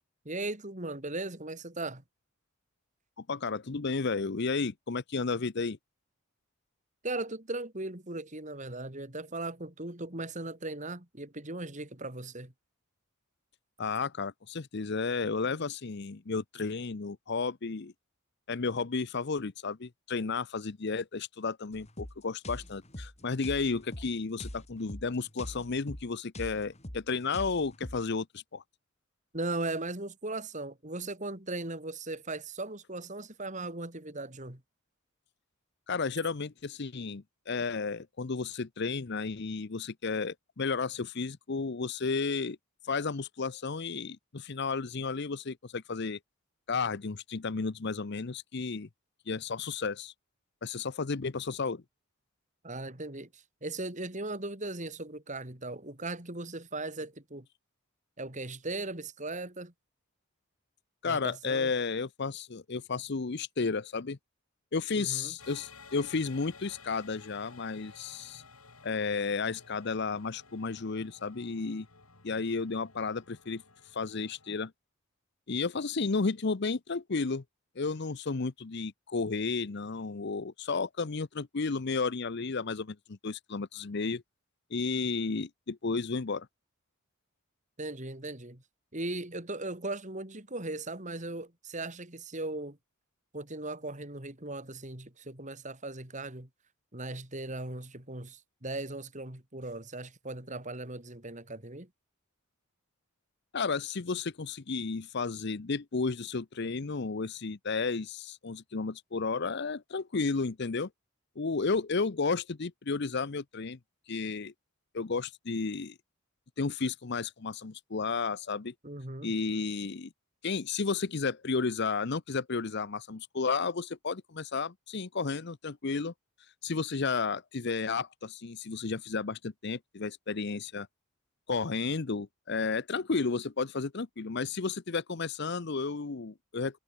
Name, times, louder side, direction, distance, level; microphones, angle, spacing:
voice 1, 0.3-2.0 7.0-12.5 29.3-34.6 52.6-57.5 58.2-59.7 61.1-61.7 64.9-65.3 87.8-88.6 88.9-92.8 93.3-96.5 96.9-101.9 118.8-119.3, right 2 dB, 35° right, 3.5 m, -38 dB
voice 2, 3.2-5.8 13.8-17.9 18.5-28.6 35.9-42.6 42.9-46.2 46.7-48.9 49.3-50.1 50.6-51.8 61.0-64.2 64.7-68.4 68.8-71.9 72.2-73.6 73.9-74.7 75.5-77.4 77.8-84.2 84.7-86.5 103.5-110.9 111.4-113.8 114.1-114.5 114.9-116.0 116.6-118.7 119.2-120.1 120.4-126.1 126.6-130.9 131.5-136.8, left 4 dB, 50° left, 0.7 m, -32 dB
sound 1, 21.7-28.0, left 1 dB, 30° left, 3.6 m, -44 dB
sound 2, 65.4-74.7, left 4 dB, 90° left, 6.6 m, -54 dB
head